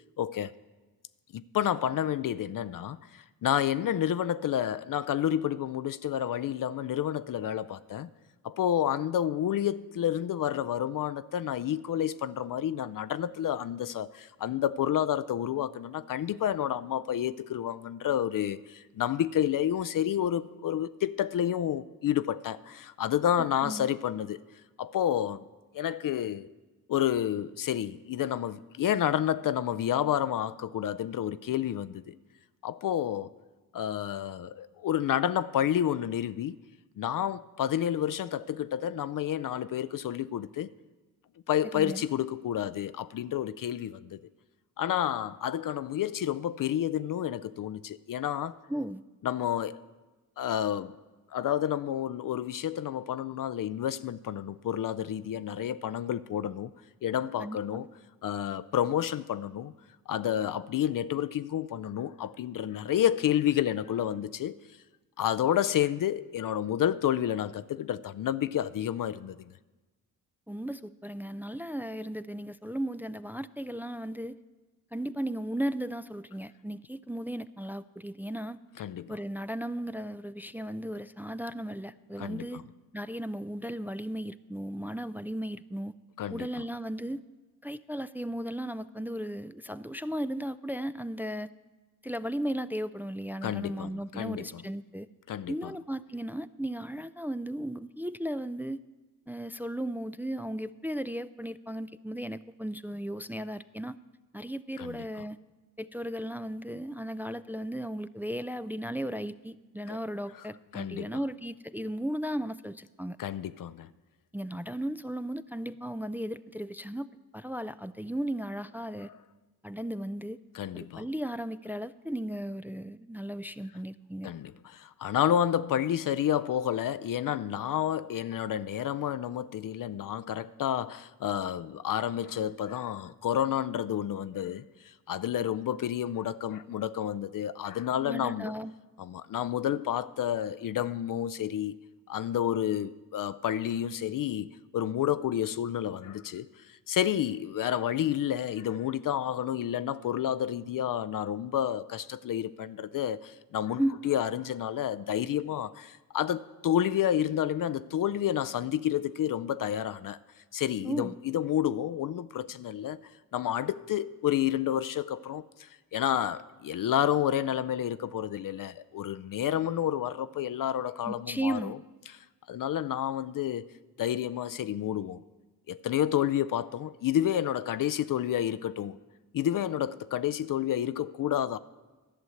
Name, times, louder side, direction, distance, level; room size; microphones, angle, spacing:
voice 1, 0.2-0.5 1.3-8.1 8.4-24.4 24.8-25.5 25.7-26.5 26.9-32.2 32.6-33.3 33.7-36.6 37.0-40.7 41.5-44.2 44.8-48.5 49.2-49.8 50.4-51.0 51.3-56.7 57.0-57.9 58.2-59.7 60.1-64.6 65.2-69.5 78.8-79.1 82.2-82.6 86.2-86.5 93.4-94.6 95.3-95.7 104.8-105.0 109.9-110.0 110.7-111.1 113.2-113.9 120.5-121.0 124.2-138.5 139.0-141.7 142.1-160.2 160.5-163.0 163.3-171.8 172.1-173.7 174.0-175.2 175.7-179.0 179.3-181.6, left 10 dB, 55° left, 0.5 m, -30 dB
voice 2, 23.4-23.9 41.7-42.0 48.7-49.0 57.4-57.8 70.5-74.4 74.9-78.6 79.1-82.6 82.9-85.9 86.3-87.2 87.6-91.5 92.0-95.1 95.5-98.8 99.3-104.0 104.3-105.4 105.8-113.2 114.3-117.1 117.3-119.1 119.6-120.4 120.7-124.3 138.0-138.7 153.8-154.0 160.8-161.1 171.0-171.8, right 1 dB, 5° right, 0.4 m, -35 dB
11.5 x 6.3 x 9.3 m
supercardioid pair, 45°, 39 cm